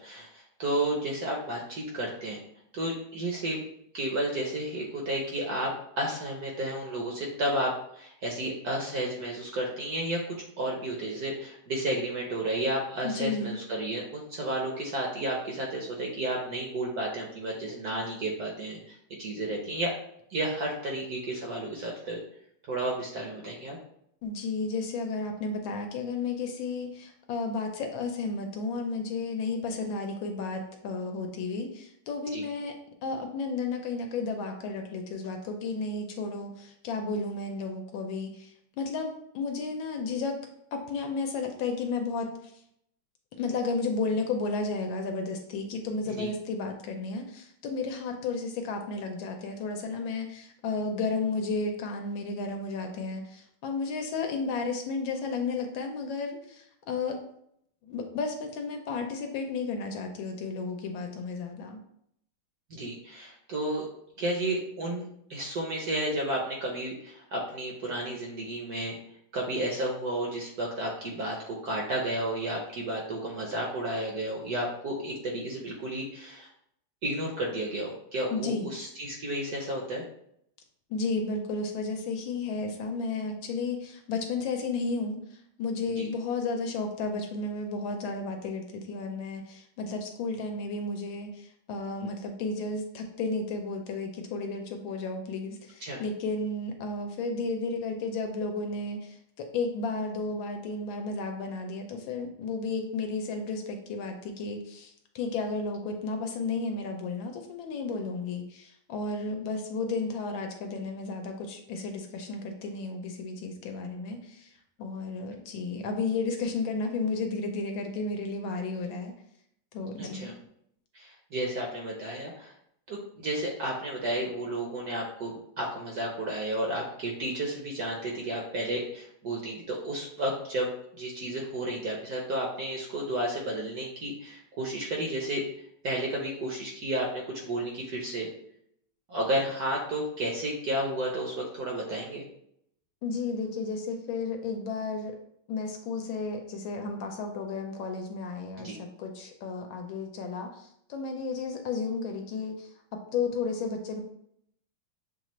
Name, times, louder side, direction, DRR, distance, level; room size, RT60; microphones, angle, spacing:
voice 1, 0.0-2.4 2.7-3.6 3.9-19.9 20.3-22.2 22.7-23.8 32.3-32.4 46.1-46.3 62.7-63.9 64.2-65.0 65.3-68.9 69.3-76.5 77.0-80.0 86.0-86.1 95.8-96.0 120.0-120.3 120.9-122.5 122.9-135.4 135.8-138.3 139.1-142.2 148.6-148.8, right 1 dB, 60° right, -1 dB, 1.0 m, -32 dB
voice 2, 13.0-13.6 24.2-32.7 33.0-40.4 40.7-42.6 43.4-57.2 57.8-61.8 78.3-78.7 80.9-114.5 114.8-119.1 119.7-120.3 143.0-145.2 145.5-154.0, left 3 dB, 75° left, 3 dB, 1.3 m, -33 dB
7.0 x 2.4 x 3.1 m, 0.71 s
omnidirectional pair, 2.3 m